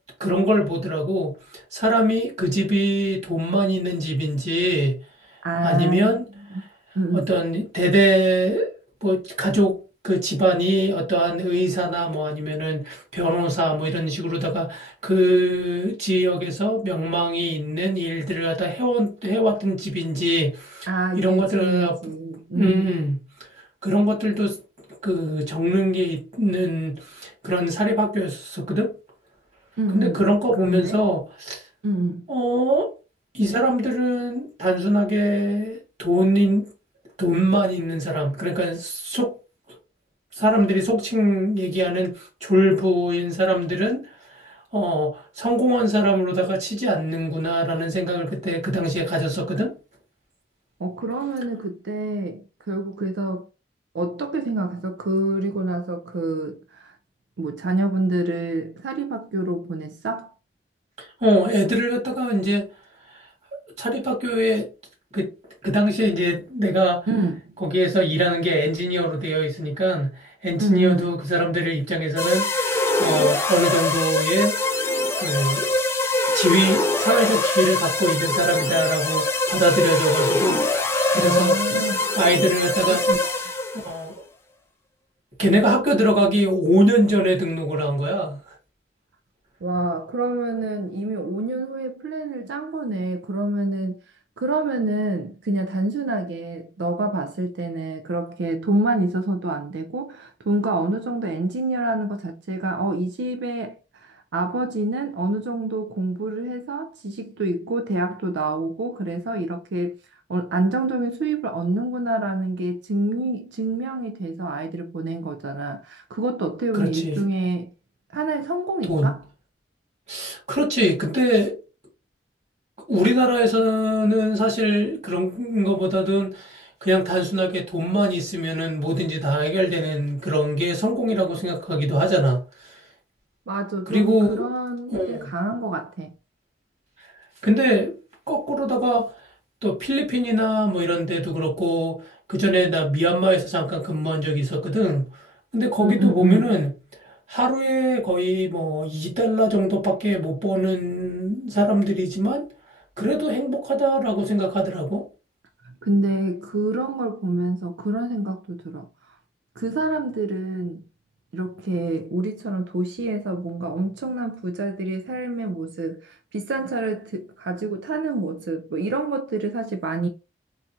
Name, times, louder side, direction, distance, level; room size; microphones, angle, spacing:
voice 1, 0.2-1.3 1.7-5.0 5.6-6.2 7.1-8.7 9.0-9.8 10.0-20.9 21.2-22.0 22.5-23.2 23.8-24.6 25.0-28.9 29.9-31.6 32.3-32.9 33.3-36.7 37.2-39.3 40.3-49.8 61.0-62.7 63.8-64.7 65.1-65.3 65.6-67.1 67.6-74.6 75.2-75.7 76.3-80.9 81.1-81.5 82.2-83.0 83.8-84.1 85.4-88.4 116.7-117.3 118.9-119.1 120.1-121.5 122.9-132.4 133.9-134.4 134.9-135.3 137.4-137.9 138.3-139.1 139.6-142.0 142.3-145.1 145.5-146.7 147.3-152.5 153.0-155.0, equal, 40° right, 1.9 m, -22 dB
voice 2, 5.4-6.2 7.0-7.3 20.9-22.9 29.8-30.2 30.6-31.0 31.8-32.2 50.8-53.5 53.9-56.9 57.4-60.3 67.1-67.5 70.6-71.1 81.1-82.1 82.9-83.4 89.6-94.0 94.4-103.7 104.0-110.0 110.3-117.7 118.1-119.2 133.5-136.1 145.8-146.5 155.6-158.9 159.6-160.8 161.3-170.1, right 2 dB, 90° right, 0.4 m, -26 dB
sound 1, 72.2-83.9, left 2 dB, 15° left, 0.3 m, -23 dB
3.9 x 2.4 x 2.7 m
head